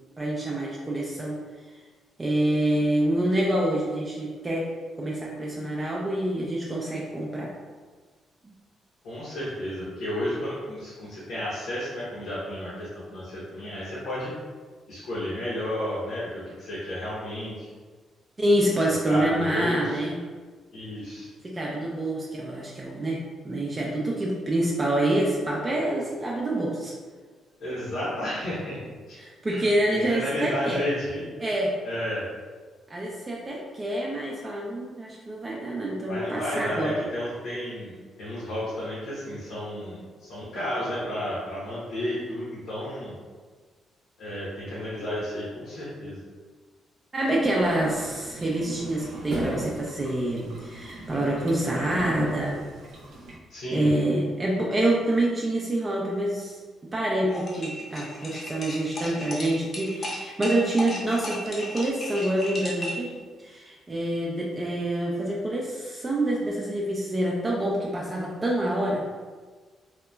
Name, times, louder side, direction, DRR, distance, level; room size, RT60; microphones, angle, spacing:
voice 1, 0.2-1.4 2.2-4.7 5.0-7.5 18.4-20.2 21.4-26.9 29.2-30.8 31.4-31.7 32.9-37.0 47.1-52.6 53.7-56.6 56.9-69.0, right 1 dB, 25° right, -3 dB, 0.4 m, -27 dB
voice 2, 9.0-14.3 14.9-17.7 18.8-20.0 20.7-21.3 27.6-28.8 29.1-29.2 29.5-31.3 31.8-32.3 36.0-43.1 44.2-46.2 53.5-53.9, left 1 dB, 80° left, -9 dB, 0.8 m, -32 dB
sound 1, 47.4-53.4, right 1 dB, 75° right, 0.6 m, -36 dB
sound 2, 57.3-63.1, left 1 dB, 40° left, 0.7 m, -35 dB
2.8 x 2.2 x 2.2 m, 1.4 s
cardioid pair, 90°, 0 cm